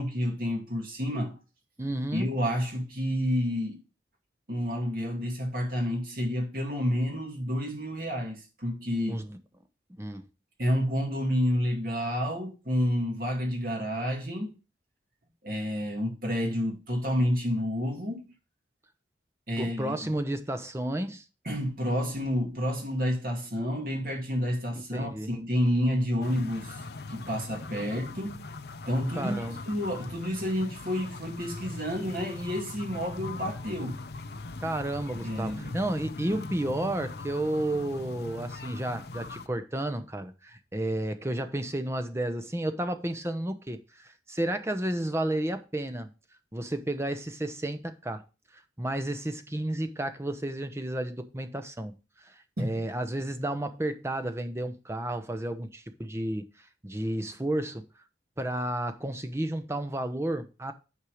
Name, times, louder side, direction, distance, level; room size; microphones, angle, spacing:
voice 1, 0.0-1.4 2.1-3.8 4.5-9.2 10.6-14.6 15.4-18.3 19.5-20.1 21.4-26.8 27.1-28.5 28.9-34.0 35.2-35.7 52.6-52.8, equal, 50° right, 2.4 m, -29 dB
voice 2, 1.8-2.3 9.1-9.4 10.0-10.2 19.6-21.2 24.7-25.3 29.2-29.6 34.6-46.1 46.5-48.2 48.8-51.9 52.2-56.5 56.8-57.8 58.4-60.7, right 1 dB, 15° right, 0.8 m, -32 dB
sound 1, 26.2-39.5, left 3 dB, 60° left, 0.6 m, -41 dB
10.0 x 4.6 x 4.9 m
head